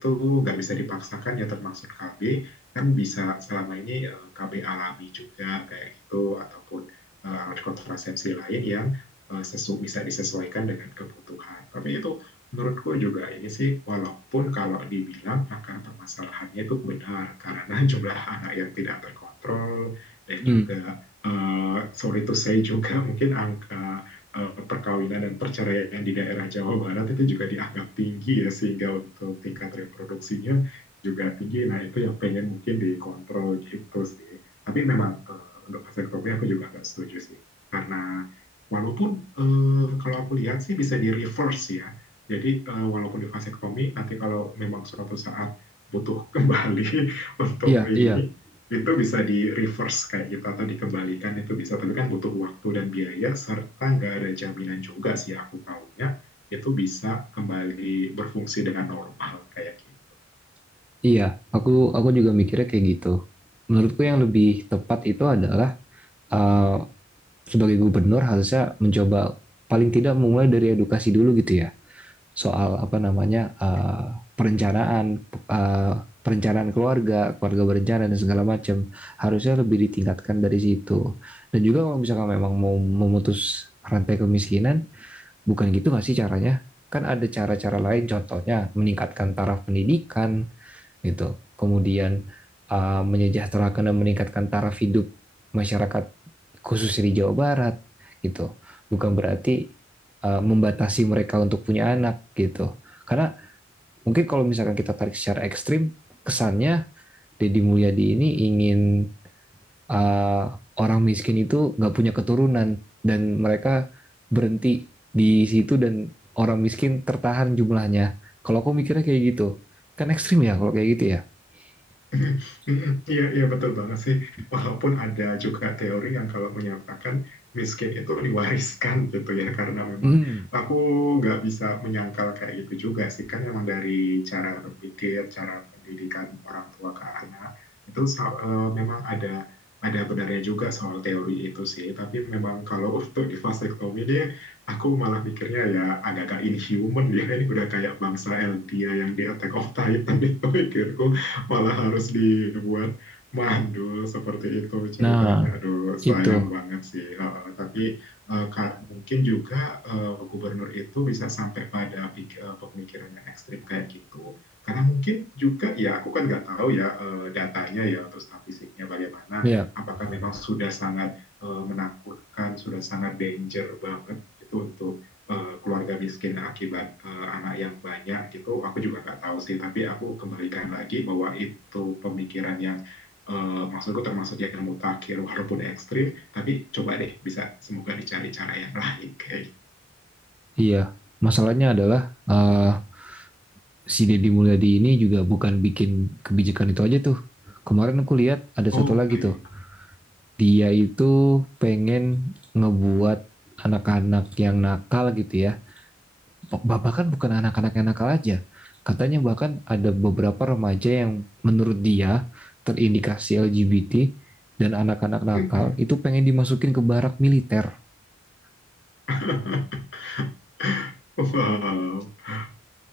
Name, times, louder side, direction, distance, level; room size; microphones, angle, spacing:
voice 1, 0.0-6.9 7.2-9.0 9.3-21.0 21.2-34.4 34.7-37.4 37.7-38.3 38.7-42.0 42.3-45.5 45.9-48.3 48.7-56.2 56.5-59.7 122.1-139.5 139.8-164.4 164.6-171.1 171.4-174.2 174.5-175.0 175.3-189.5 198.7-199.3 215.3-215.8 219.1-220.3 220.6-222.6, left 1 dB, 65° left, 1.6 m, -27 dB
voice 2, 47.7-48.2 61.0-63.2 63.7-65.7 66.3-66.9 67.5-69.3 69.7-75.2 75.5-86.6 86.9-92.4 92.7-95.1 95.5-96.1 96.6-97.8 98.2-99.7 100.2-102.7 103.1-103.5 104.1-105.9 106.3-106.8 107.4-109.1 109.9-112.8 113.0-113.9 114.3-114.8 115.1-116.1 116.4-118.1 118.4-119.6 120.0-121.2 130.0-130.5 155.0-155.5 156.0-156.5 169.4-169.7 190.6-190.9 191.2-193.3 193.9-197.2 197.7-199.3 200.4-203.2 203.6-205.6 206.5-214.1 214.6-217.8, right 1 dB, 5° right, 0.4 m, -21 dB
7.7 x 3.8 x 5.1 m
head